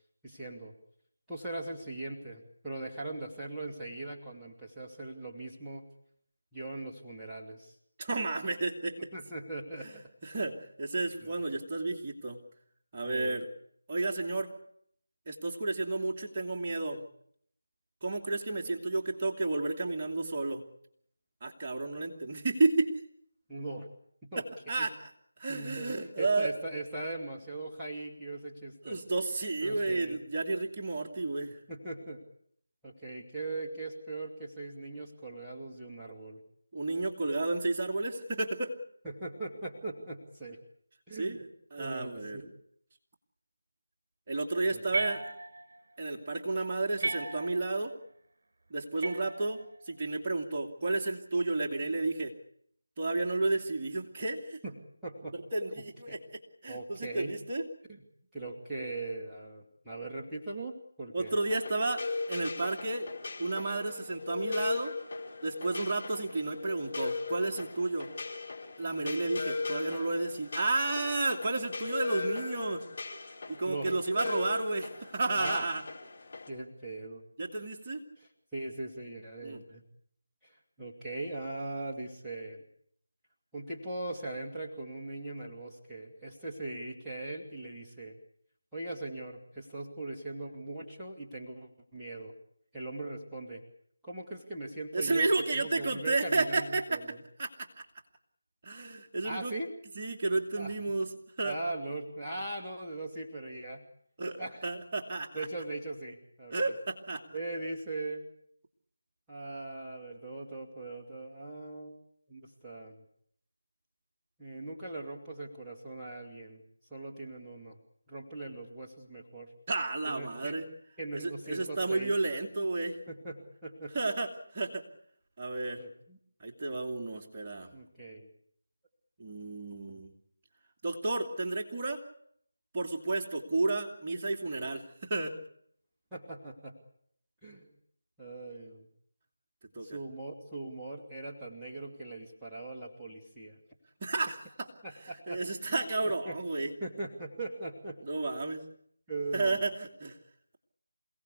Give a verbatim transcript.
diciendo, tú serás el siguiente, pero dejaron de hacerlo enseguida cuando empecé a hacer lo mismo yo en los funerales. No mames. Ese es cuando ya estás viejito. A ver, oiga, señor, está oscureciendo mucho y tengo miedo. ¿Cómo crees que me siento yo que tengo que volver caminando solo? Ah, cabrón, no lo entendí. No, no. está, está, está demasiado high I Q ese chiste. Esto sí, güey. Okay. Ya ni Ricky Morty, güey. Ok, ¿qué, ¿qué es peor que seis niños colgados de un árbol? ¿Un niño colgado en seis árboles? Sí. ¿Sí? A ver. Sí. El otro día estaba en el parque, una madre se sentó a mi lado. Después de un rato se inclinó y preguntó, ¿cuál es el tuyo? Le miré y le dije, todavía no lo he decidido. ¿Qué? No entendí, güey. Okay. ¿Tú sí entendiste? Creo que... Uh, a ver, repítalo. Porque... Otro día estaba en el parque, una madre se sentó a mi lado. Después de un rato se inclinó y preguntó, ¿cuál es el tuyo? La miré y le dije, todavía no lo he decidido. ¡Ah! ¿Cuál es el tuyo de los niños? Y como no. que los iba a robar, güey. Qué pedo. ¿Ya entendiste? Sí, sí, sí. Ya. Mm. Ok, ah, dice... Un tipo se adentra con un niño en el bosque. Este se dirige a él y le dice, oiga, señor, está oscureciendo mucho y tengo miedo. El hombre responde, ¿cómo crees que me siento? Es el mismo que yo te conté. ¿Es ah, ¿sí? Sí, que no entendimos. Ah, ah, no, ah, no, no, sí, pero ya. De hecho, de hecho, sí. Okay. Eh, dice, ah, a ver, todo, todo, todo, todo. Ah, ¿dónde está? Eh, nunca le rompas el corazón a alguien, solo tienen uno. Rómpele los huesos mejor. ¡Ah, la en madre! El, ese, ese está muy violento, güey. A ver, ahí te va uno, espera. Ok. Mm. Doctor, ¿tendré cura? Por supuesto, cura, misa y funeral. Ay, te toca. Su humor, su humor era tan negro que le disparaba a la policía. Eso está cabrón, güey. No mames.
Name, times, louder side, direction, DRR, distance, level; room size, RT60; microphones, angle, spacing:
voice 1, 0.2-0.7 1.3-5.8 6.5-7.7 9.1-10.0 11.2-11.4 13.1-13.4 23.5-23.9 24.2-24.9 25.5-29.0 29.6-30.2 31.7-32.2 32.8-36.4 39.0-40.6 41.1-41.4 41.8-42.5 44.7-44.8 54.6-54.7 55.0-55.4 56.1-56.2 56.7-57.3 57.9-58.0 58.3-61.3 73.6-73.9 75.4-75.7 76.5-77.2 78.2-79.8 80.4-82.6 83.5-88.1 88.7-92.3 92.7-93.6 94.0-97.2 99.2-99.7 100.6-100.7 101.4-103.8 104.4-104.7 105.3-106.7 107.3-108.3 109.3-112.0 112.3-113.0 114.4-116.6 116.9-117.8 118.1-119.5 120.0-120.6 121.0-122.1 123.1-123.9 125.8-126.2 127.7-128.3 136.1-136.8 137.4-137.7 138.2-138.9 139.8-143.6 144.8-145.4 145.7-146.4 146.8-148.0 149.1-149.6, right 2 dB, 5° right, -8 dB, 2.6 m, -40 dB
voice 2, 8.0-9.0 9.8-9.9 10.2-12.4 12.9-13.5 13.9-14.5 15.3-17.0 18.0-20.6 21.4-23.0 24.4-25.1 25.4-26.5 28.8-31.6 36.7-38.7 41.2-42.4 44.3-45.2 46.0-47.9 48.7-52.3 53.0-54.6 55.5-56.2 56.6-57.7 61.1-62.0 62.3-63.1 63.4-64.9 65.4-68.1 68.8-72.9 73.5-75.8 77.4-78.0 79.4-79.6 94.9-97.0 97.4-97.7 98.6-99.5 100.0-101.1 101.4-101.6 104.2-105.5 106.5-107.2 119.7-120.7 121.1-123.0 123.9-124.8 125.4-125.8 126.4-127.7 129.2-130.1 130.8-132.0 132.7-135.3 139.7-140.0 144.0-144.7 145.3-146.7 148.0-148.6 149.3-150.2, right 2 dB, 25° right, -1 dB, 2.7 m, -32 dB
Glass Vase Tail (Accoustic), 44.9-45.8 47.0-47.8 49.0-49.8, right 2 dB, 50° right, 4.8 m, -36 dB
sound 1, 61.2-76.5, left 3 dB, 40° left, 4.1 m, -38 dB
28.0 x 17.5 x 8.5 m, 0.69 s
figure-of-eight pair, 160°, 0 cm